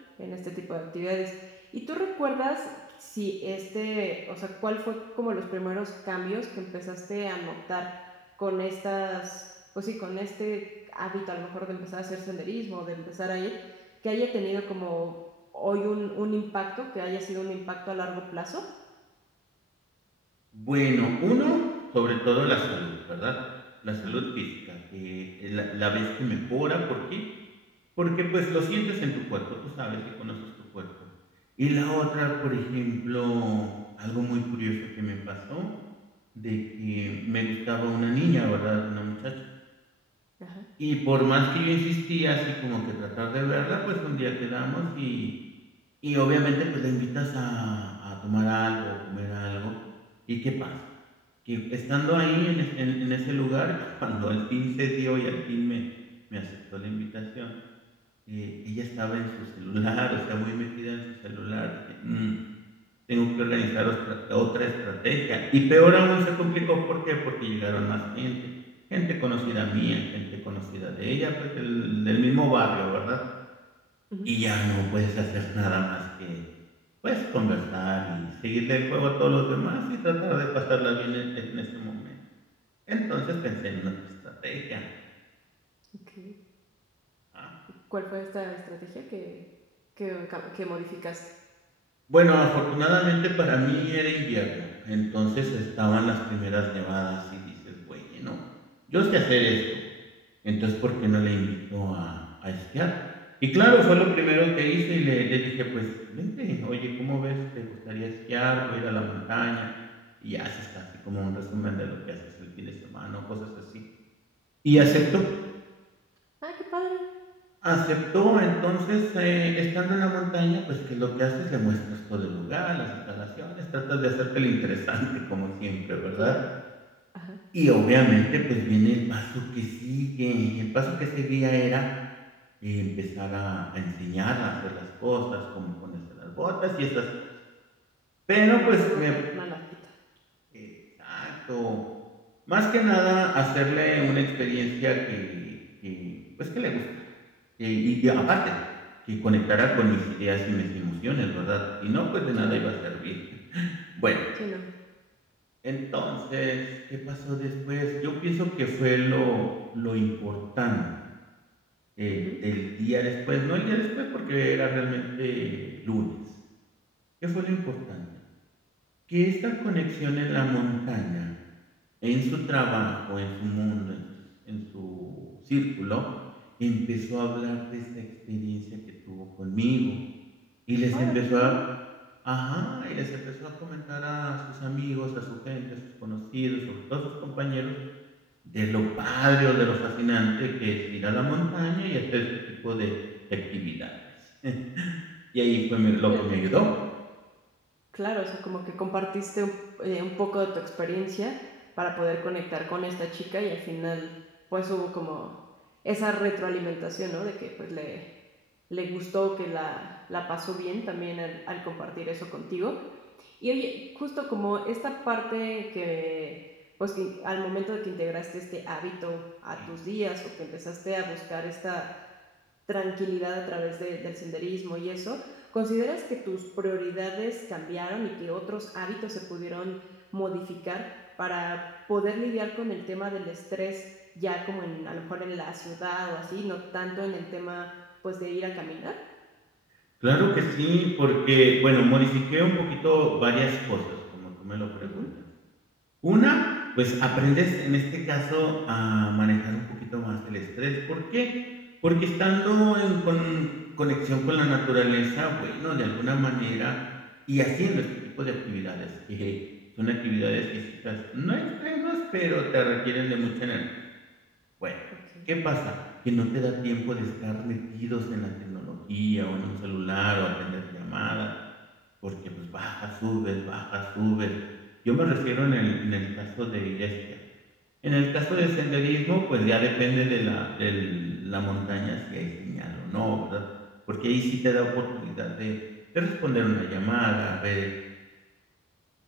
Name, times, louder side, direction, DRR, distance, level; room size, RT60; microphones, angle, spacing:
voice 1, 0.2-2.7 3.0-7.9 8.4-9.4 9.8-10.6 10.9-15.1 15.5-18.6 24.0-24.3 36.9-37.1 40.4-40.6 66.4-66.5 69.7-70.0 74.1-74.3 86.2-86.4 87.9-89.4 90.0-91.2 103.9-104.3 116.4-117.1 126.2-126.4 127.1-127.4 138.5-139.0 139.3-139.9 148.3-148.4 152.4-152.7 154.4-154.7 162.1-162.4 180.9-181.6 196.1-196.4 197.9-204.2 204.5-205.4 205.8-208.0 208.7-212.8 213.2-216.4 216.8-222.1 222.7-230.8 231.2-231.6 231.9-233.8 234.2-237.7 238.0-238.9 244.8-245.1 265.1-265.3 278.4-278.5, right 1 dB, 20° right, 0 dB, 0.5 m, -32 dB
voice 2, 20.5-21.6 21.9-23.3 23.8-27.2 28.0-29.4 29.8-30.4 30.7-30.8 31.6-33.7 34.0-35.7 36.4-39.3 40.8-45.3 46.0-49.7 50.3-50.7 51.5-55.8 56.3-56.4 56.7-57.5 58.3-59.3 59.6-61.7 62.0-62.3 63.1-68.3 68.9-73.2 74.3-76.4 77.0-82.1 82.9-83.9 84.4-84.8 87.3-87.5 92.1-98.4 98.9-99.8 100.4-102.9 103.4-109.7 110.2-113.5 114.6-115.2 117.6-126.4 127.5-131.9 132.6-137.1 138.3-139.1 140.5-140.7 141.0-141.8 142.5-145.6 145.8-147.0 147.6-148.4 149.1-153.2 153.5-154.2 155.6-156.6 156.9-159.5 159.7-160.9 162.0-166.1 167.2-168.1 169.1-171.3 172.0-174.0 174.5-176.0 176.6-178.6 179.1-180.0 180.7-181.5 182.2-185.6 186.0-187.7 188.5-192.2 192.6-192.9 193.5-193.9 194.4-195.0 195.3-196.7 219.6-219.7 240.0-245.1 246.0-246.4 246.8-249.6 249.9-251.3 251.8-253.5 253.8-256.8 257.3-257.8 258.2-259.3 259.8-263.6 264.6-264.8 265.3-265.7 266.0-271.3 272.0-274.3 274.8-276.9 277.8-283.4 283.9-285.5 285.9-287.7, right 2 dB, 35° right, -5 dB, 1.1 m, -26 dB
8.2 x 6.9 x 5.1 m, 1.2 s
head